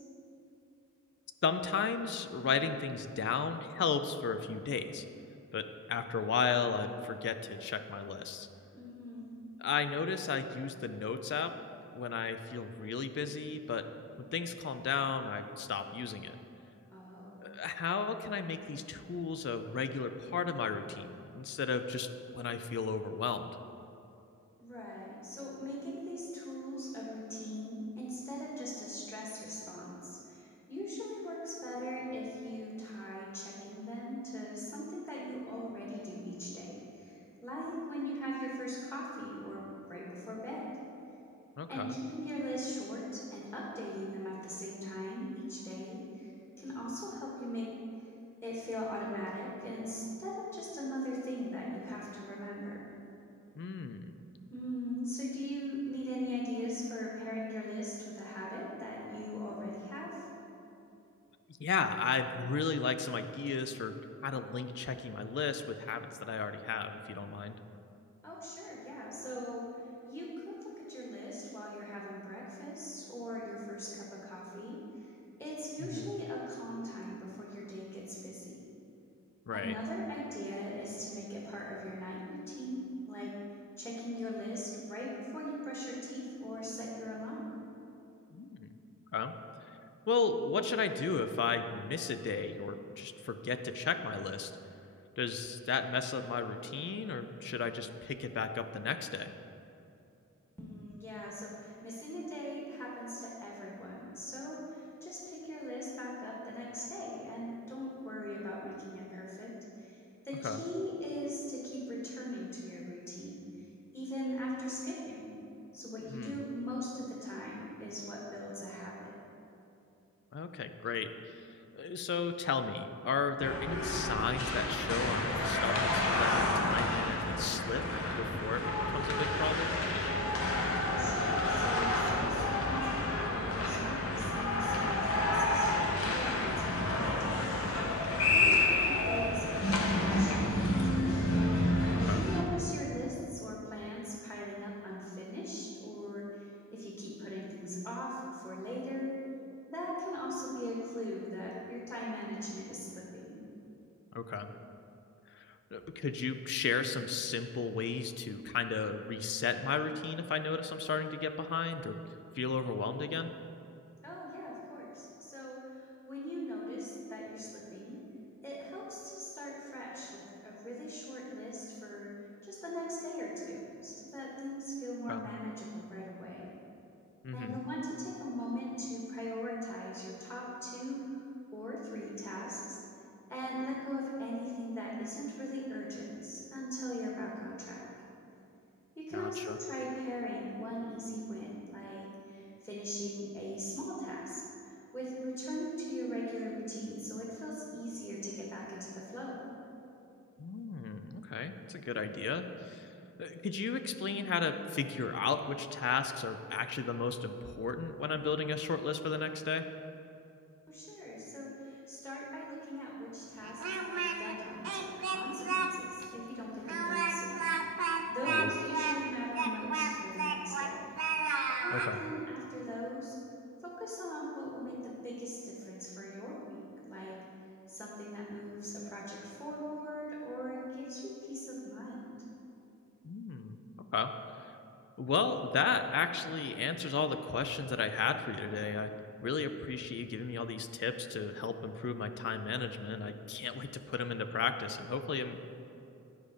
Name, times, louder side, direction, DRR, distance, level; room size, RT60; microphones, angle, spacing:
voice 1, 1.4-5.0 5.5-8.5 9.6-11.5 11.9-13.9 14.3-16.4 17.4-23.5 41.6-41.9 53.6-54.2 61.6-63.9 64.2-67.6 75.8-76.1 79.5-79.8 88.3-88.8 89.1-89.3 90.1-94.5 95.2-99.3 110.4-110.6 116.1-116.4 120.3-121.4 121.7-129.7 138.2-138.6 142.1-142.2 154.1-154.5 155.3-162.0 162.3-163.3 175.1-175.3 177.2-177.6 189.1-189.6 200.4-202.9 203.2-209.7 218.3-218.5 221.7-222.0 233.0-233.6 233.9-234.1 235.0-238.9 239.2-245.4, left 6 dB, 50° left, 10 dB, 0.4 m, -34 dB
voice 2, 8.7-9.4 16.9-17.5 24.6-39.6 39.9-40.7 41.7-46.3 46.6-47.7 48.4-52.9 54.5-60.2 68.2-69.7 70.0-74.8 75.0-75.1 75.4-78.6 79.5-82.8 83.1-83.3 83.8-87.4 100.6-109.5 109.8-110.0 110.2-113.4 113.9-115.3 115.7-119.1 130.8-132.9 133.3-141.2 141.9-149.2 149.7-153.4 164.0-168.0 168.4-172.1 172.5-176.5 177.3-181.2 181.5-182.8 183.3-187.9 188.9-199.4 210.7-217.5 218.1-220.8 221.6-223.2 223.6-226.6 226.9-227.2 227.7-232.1, equal, 10° left, -5 dB, 1.6 m, -41 dB
sound 1, 123.4-142.4, left 2 dB, 70° left, 1.0 m, -30 dB
Speech, 213.4-214.3 214.6-215.7 216.0-216.1 216.6-220.7 221.0-221.9, right 5 dB, 75° right, 0.6 m, -33 dB
10.5 x 5.0 x 5.1 m, 2.7 s
head